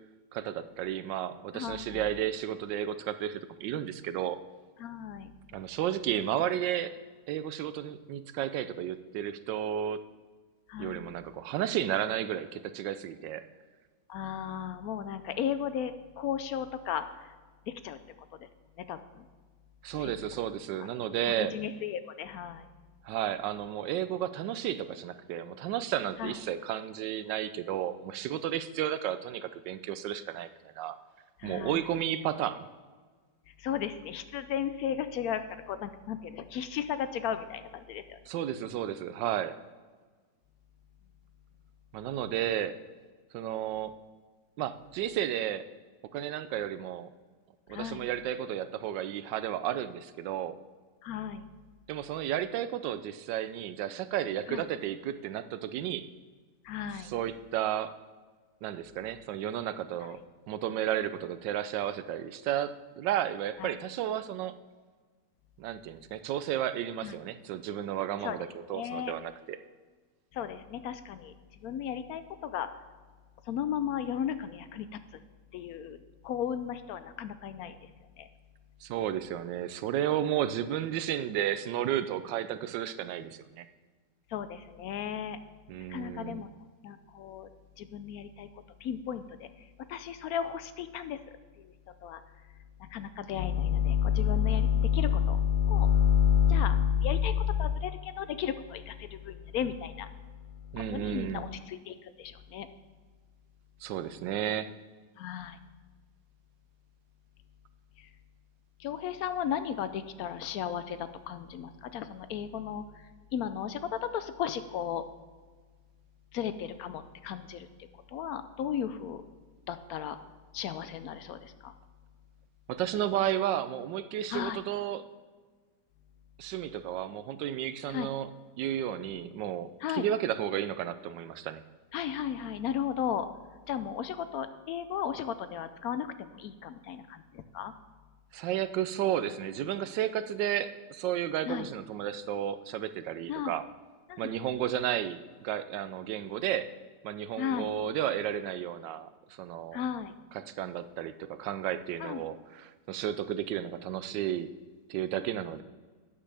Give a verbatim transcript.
方だったり、まあ私の知り合いで仕事で英語使ってる人とかもいるんですけど、はい。あの正直周りで英語仕事に使いたいとか言ってる人よりもなんかこう話にならないぐらい桁違いすぎて、ああ、もうなんか英語で交渉とかできちゃうってことですね、多分。そうです、そうです。なので、ビジネス英語で、はい。はい、あのもう英語が楽しいとかじゃなくて、もう楽しさなんて一はい。切感じないけど、もう仕事で必要だからとにかく勉強するしかないみたいな、もう追い込はい。みパターン。そうですね。必然性が違うから、こう、なんか、なんていうの、必死さが違うみたいな感じですよね。そうです、そうです。はい。まあ、なので、その、まあ、人生でお金なんかよりも、私はい。もやりたいことをやった方がいい派ではあるんですけど、はい。でもそのやりたいことを実際に、じゃあ社会で役立はい。てていくってなった時に、はい。そういった、なんですかね、その世の中はい。と求められることと照らし合わせたりしたら、やっぱり多はい。少はその、なんていうんですかね、調整はいりますよね。ちょっと自分のわがままだけをそうです通すのではなね。くて。そうですね。確かに自分のやりたいことがそのまま世の中の役に立つっていう幸運な人はなかなかいないですよね。そうですよね。それをもう自分自身でそのルートを開拓するしかないですよね。そうですね。うーなかなかでん。も、なこう、自分のやりたいことピンポイントで、私それを欲していたんですっていう人とは、なかなか出会えないので、こう自分のやり、できることを、じゃあ、やりたいこととはずれるけど、できることを活かせる分野で、みたいなうんうことにみんな落ちん。着いていくんでしょうね。そうですね。はい。京平さんは何ができたら幸せだと感じますか？じゃあその英語の今のお仕事だと少しこう、ずれてるかもって感じるっていうことは、どういう風だったら幸せになれそうですか？私の場合はもう思いっきり仕事はい。と趣味とかはもう本当にみゆきさんはい。の言うようにもう切りはい。分けた方がいいのかなって思いましたね。はいはいはい。なるほど。じゃあもうお仕事、英語はお仕事では使わなくてもいいかみたいな感じですか？最悪そうですね。自分が生活でそういう外国人のはい。友達と喋ってたりとはい。か、まあ日本語じゃないがあの言語で、まあ日本はい。語では得られないようなそのはい。価値観だったりとか考えっていうのはい。をその習得できるのが楽しいっていうだけなの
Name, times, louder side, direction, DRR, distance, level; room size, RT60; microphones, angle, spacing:
voice 1, 0.3-4.4 5.5-7.0 7.3-10.0 10.8-13.4 19.8-21.5 23.0-30.5 30.8-31.0 31.4-32.7 38.3-39.6 41.9-42.7 43.3-43.9 44.6-45.7 46.1-47.1 47.7-50.6 51.9-56.1 56.9-57.9 58.6-60.2 60.5-64.5 65.6-69.6 78.8-83.7 85.7-86.4 100.7-101.5 103.8-104.7 122.7-125.0 126.4-128.3 128.6-131.6 138.3-143.6 144.2-146.7 147.0-149.8 150.3-154.5 154.9-155.6, right 11 dB, 90° right, 12 dB, 1.3 m, -33 dB
voice 2, 1.5-2.1 4.8-5.3 10.7-11.0 14.1-17.3 17.8-18.0 18.4-18.5 18.9-19.2 20.0-20.1 21.4-22.7 26.2-26.3 31.4-31.8 33.6-38.2 47.7-48.0 51.0-51.4 54.5-54.6 56.6-57.1 63.6-63.7 67.0-67.1 68.2-68.4 68.7-69.1 70.3-71.3 71.6-72.7 73.5-75.2 75.5-77.9 78.2-78.3 84.3-85.4 85.9-86.5 86.8-87.5 87.8-89.5 89.9-91.2 92.0-92.2 92.8-102.7 105.2-105.6 108.0-108.1 108.8-113.0 113.3-115.0 116.3-119.2 119.7-120.2 120.5-121.7 124.3-124.6 127.9-128.1 129.8-130.1 131.9-133.3 133.7-137.7 141.5-141.7 143.3-143.5 144.1-144.3 147.4-147.7 149.7-150.1 152.0-152.2, left 9 dB, 70° left, 12 dB, 0.9 m, -33 dB
12.0 x 8.9 x 3.4 m, 1.4 s
omnidirectional pair, 1.9 m